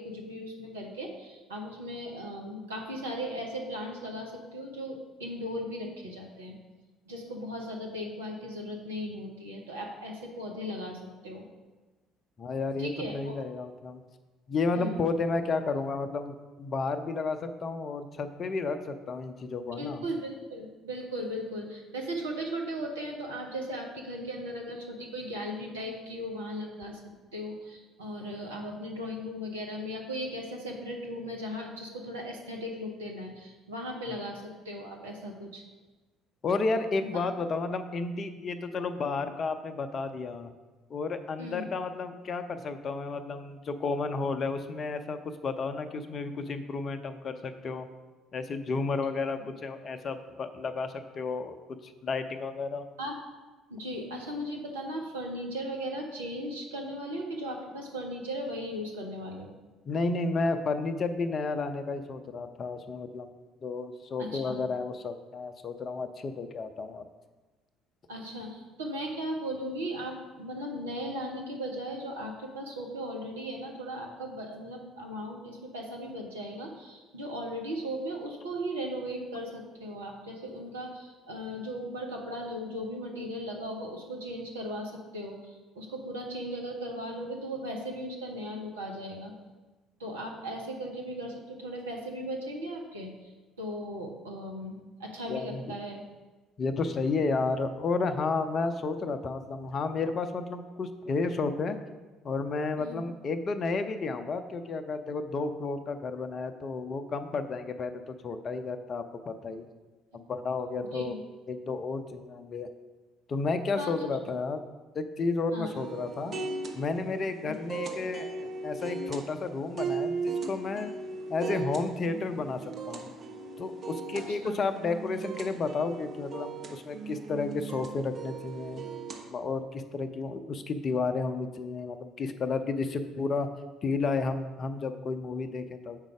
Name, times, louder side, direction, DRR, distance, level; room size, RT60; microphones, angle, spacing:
voice 1, 0.0-6.5 7.1-11.4 12.8-13.5 14.7-15.0 19.8-27.0 27.3-35.6 37.1-37.2 41.4-41.7 53.0-53.2 53.7-59.5 64.2-64.6 68.1-89.3 90.0-93.1 93.6-96.0 102.8-103.0 110.9-111.2 113.8-113.9 115.5-115.7 117.4-117.5 124.1-124.6, equal, 75° right, 0 dB, 1.1 m, -37 dB
voice 2, 12.4-14.0 14.5-20.0 36.4-40.5 40.9-47.9 48.3-51.6 51.8-52.8 59.9-63.3 63.6-67.0 95.3-95.6 96.6-101.8 102.2-109.7 110.1-111.1 111.5-112.7 113.3-114.6 114.9-116.4 116.7-120.9 121.3-123.1 123.6-128.8 129.3-133.5 133.8-136.0, left 4 dB, 40° left, 9 dB, 0.6 m, -32 dB
sound 1, 115.7-129.3, right 4 dB, 40° right, 1.0 m, -38 dB
7.3 x 5.1 x 4.9 m, 1.2 s
figure-of-eight pair, 55°, 0 cm